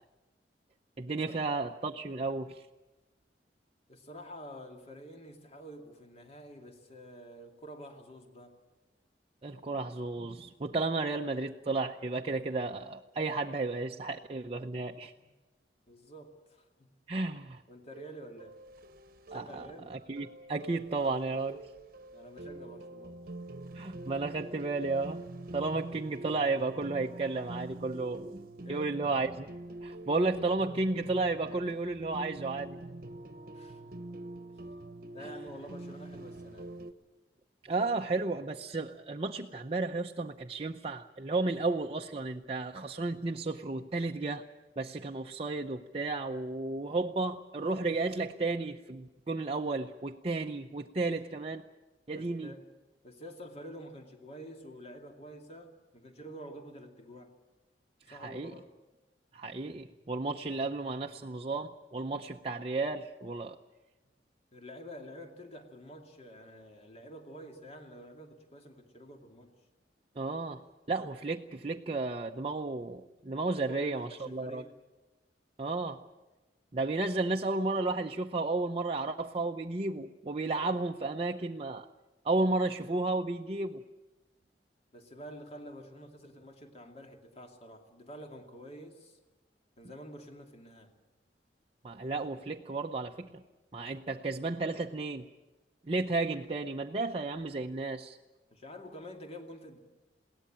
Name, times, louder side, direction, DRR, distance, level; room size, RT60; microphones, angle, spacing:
voice 1, 1.0-2.6 9.4-15.1 17.1-17.6 19.3-21.6 23.7-25.2 25.5-29.5 29.8-32.8 35.2-35.3 37.6-44.4 44.8-51.6 52.1-52.5 58.1-58.6 59.3-63.6 70.2-70.6 70.9-74.6 75.6-76.0 76.7-81.9 82.2-83.8 91.8-93.4 93.7-95.3 95.9-98.2, right 3 dB, 35° right, 2 dB, 0.7 m, -33 dB
voice 2, 3.9-8.6 15.2-15.3 15.9-16.9 17.7-18.6 19.3-20.0 22.1-23.2 28.6-28.9 33.5-33.9 34.5-34.6 35.1-36.7 37.8-37.9 52.1-52.6 53.0-57.3 58.1-58.7 64.5-69.5 73.6-74.7 84.9-89.2 89.8-90.9 98.5-99.8, equal, 35° left, 3 dB, 2.5 m, -48 dB
sound 1, 17.9-36.9, right 2 dB, 55° right, 1.1 m, -45 dB
21.5 x 17.5 x 8.8 m, 1.1 s
head